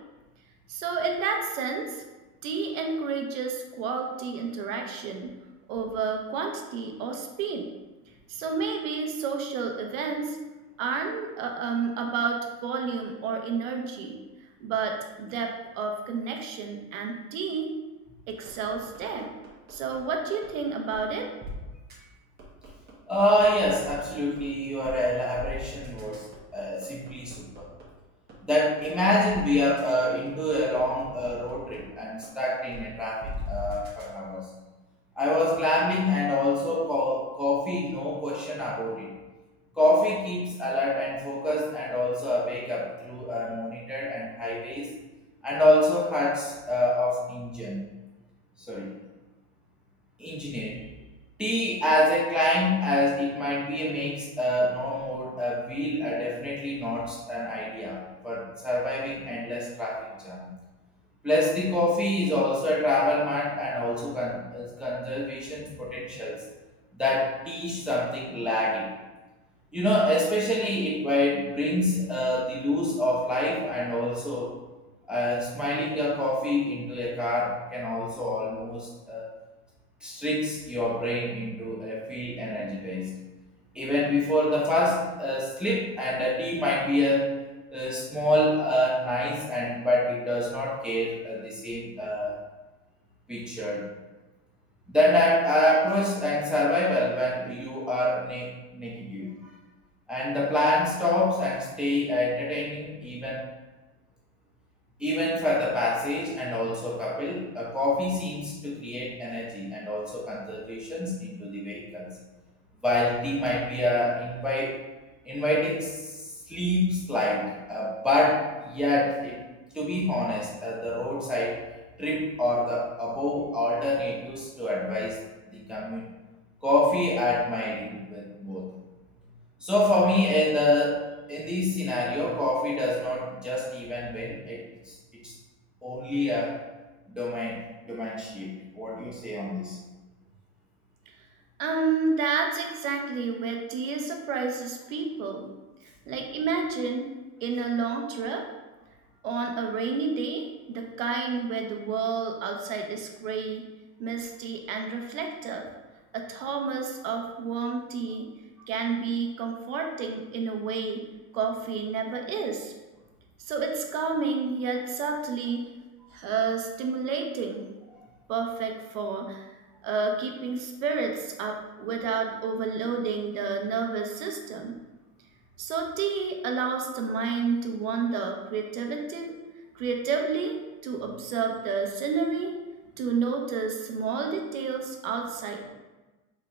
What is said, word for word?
So, in that sense, tea encourages quality interaction over quantity or speed. So, maybe social events aren't uh, um, about volume or energy, but depth of connection, and tea excels there. So, what do you think about it? Uh, yes, absolutely. Your elaboration was uh, simply super. That imagine we are uh, into a long uh, road trip and stuck in a traffic uh, for hours. I was gambling and also co- coffee, no question about it. Coffee keeps alert and focused and also wake up through uh, monitored and highways and also huts uh, of engine. Sorry, engineering. T as a climb as it might be a makes uh, no more a wheel uh, definitely not an idea for surviving endless traffic jam. Plus the coffee is also a travel mart and also con- is conservation potentials that teach something lagging. You know, especially it, why it brings uh, the loose of life and also uh, smiling a coffee into a car can also almost uh, tricks your brain into a feel energized. Even before the first uh, slip, and the tea might be a, a small, uh, nice, and but it does not care uh, the same uh, pictured. Then that uh, approach and survival when you are ne- negative, and the plan stops and stay entertaining even even for the passage and also couple, a coffee seems to create energy and also conservations into the vehicles, while tea might be a invite, inviting sleep slide, uh, but yet, it, to be honest, uh, the roadside trip or the above alternatives to advise the commute, coffee admiring with both. So for me, in the in this scenario, coffee does not just even win; it's it's only a domain domain sheet. What do you say on this? Um, that's exactly where tea surprises people. Like, imagine in a long trip, on a rainy day, the kind where the world outside is gray, misty, and reflective, a thermos of warm tea can be comforting in a way coffee never is. So it's calming yet subtly uh, stimulating, perfect for uh, keeping spirits up without overloading the nervous system. So tea allows the mind to wander creativity, creatively, to observe the scenery, to notice small details outside.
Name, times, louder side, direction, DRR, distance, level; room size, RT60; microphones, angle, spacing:
voice 1, 0.7-2.0 2.4-5.3 5.7-7.7 8.3-10.4 10.8-14.2 14.6-17.7 18.3-19.3 19.7-21.3 141.6-145.5 145.8-147.1 147.4-148.4 149.2-153.7 154.0-155.7 156.1-158.3 158.7-161.0 161.3-162.7 163.4-165.6 166.1-167.6 168.3-169.6 169.8-174.8 175.6-179.3 179.7-182.5 183.0-185.7, right 5 dB, 75° right, 3 dB, 0.9 m, -30 dB
sound 1, 18.5-20.0 20.4-20.5 20.9-21.0 21.4-21.5 21.9-22.0 22.4-23.9 24.4-24.5 24.8-25.0 25.3-27.8 28.3-28.4 28.8-28.9 29.3-29.4 29.8-29.9 30.3-31.8 32.2-32.3 32.7-32.8 33.2-34.0, left 3 dB, 25° right, 1.2 m, -38 dB
voice 2, 23.1-26.3 26.5-27.7 28.4-34.4 35.2-39.1 39.7-44.9 45.4-47.8 48.7-49.0 50.2-50.8 51.4-60.5 61.2-66.4 66.9-68.9 69.7-74.5 75.1-79.3 80.0-83.1 83.7-87.3 87.7-92.4 93.3-93.9 94.9-99.5 100.1-103.4 105.0-112.1 112.8-114.8 115.3-119.4 119.7-121.6 122.0-125.2 125.5-126.0 126.6-128.7 129.6-134.6 134.8-135.0 135.2-135.3 135.8-136.6 137.1-139.8, left 1 dB, ahead, -6 dB, 0.9 m, -27 dB
4.8 x 4.4 x 2.3 m, 1.1 s
supercardioid pair, 120°, 40 cm